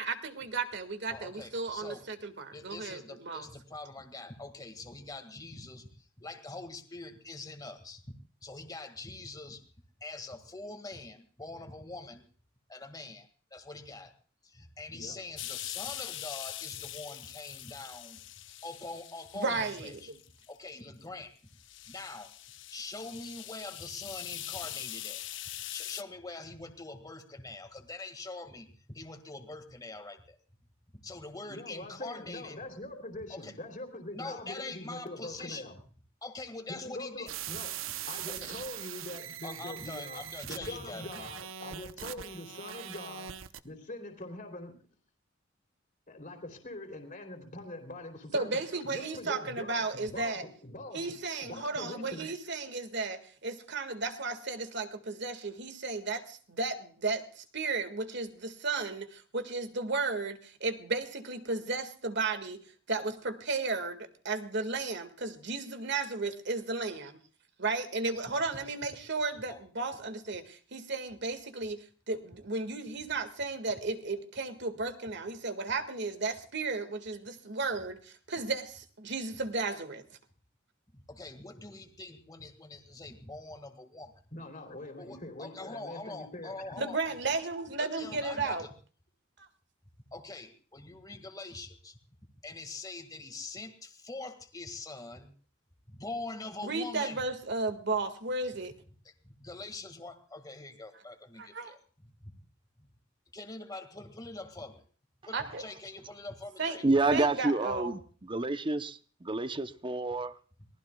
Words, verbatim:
I think we got that. We got oh, that. Okay. We still on so the second part. Go this ahead. Is the, this is the problem I got. Okay, so he got Jesus like the Holy Spirit is in us. So he got Jesus as a full man, born of a woman and a man. That's what he got. And he's yeah. saying the Son of God is the one came down upon, upon right. the flesh. Okay, LeGrand. Now, show me where the Son incarnated at. Show me where he went through a birth canal, because that ain't showing me he went through a birth canal right there. So the word no, incarnated. No, that's your position. Okay. That's your position. No, that ain't my position. Okay, well, that's what he did. No, I just told you that. Uh, I'm done. I'm done. Tell you that. I just told you the Son of God descended from heaven like a spirit and landed upon that body. So basically what he's talking about is that he's saying, hold on, what he's saying is that it's kind of, that's why I said it's like a possession. He's saying that's that that spirit, which is the Son, which is the Word, it basically possessed the body that was prepared as the lamb, because Jesus of Nazareth is the lamb. Right? And it, hold on, let me make sure that boss understand. He's saying basically that when you, he's not saying that it, it came through a birth canal. He said what happened is that spirit, which is this Word, possessed Jesus of Nazareth. Okay, what do he think when it when it say born of a woman? No, no, wait, wait, wait, wait. Okay, hold on, hold on, hold on. LeGrand, let him, let him get it out. Okay, when you read Galatians, and it says that he sent forth his Son, born of a Read woman. Read that verse, uh, boss. Where is it? Galatians one. Okay, here you go. Let me get that. Can anybody pull, pull it up for me? Pull it, Jay, can you pull it up for me? Thank, yeah, I got you. Um, Galatians, Galatians four,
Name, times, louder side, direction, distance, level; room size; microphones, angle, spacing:
voice 1, 0.0-3.5 19.3-20.2 48.3-50.4 50.9-62.6 62.9-67.1 67.6-80.0 86.8-88.7 89.4-89.5 96.6-98.7 101.4-101.7 105.3-105.6 106.6-106.8 107.1-108.0, right 3 dB, 60° right, 1.9 m, -34 dB
voice 2, 1.1-2.0 2.3-8.0 8.4-9.6 10.0-12.3 12.7-14.1 14.4-18.2 18.6-20.1 20.5-21.3 21.9-22.3 22.7-25.2 25.7-30.4 30.9-32.6 33.3-33.5 34.1-35.7 36.2-37.3 38.3-38.5 39.4-41.3 69.5-69.6 80.9-84.1 84.9-87.1 87.8-88.7 90.1-92.0 92.4-95.3 95.9-97.2 99.2-101.8 102.2-102.4 103.3-104.8 105.2-106.9, left 2 dB, 20° left, 1.9 m, -44 dB
sound 1, 15.4-20.6 21.0-21.1 21.5-26.0, left 13 dB, 65° left, 0.8 m, -43 dB
voice 3, 31.5-35.8 36.7-37.7 38.1-43.3 43.6-44.8 46.1-51.1 51.4-52.3 84.3-86.8, left 2 dB, 40° left, 3.1 m, -43 dB
sound 2, 37.3-43.6, right 10 dB, 85° right, 0.8 m, -41 dB
voice 4, 106.8-110.4, right 2 dB, 25° right, 0.7 m, -29 dB
25.5 x 19.0 x 2.3 m
head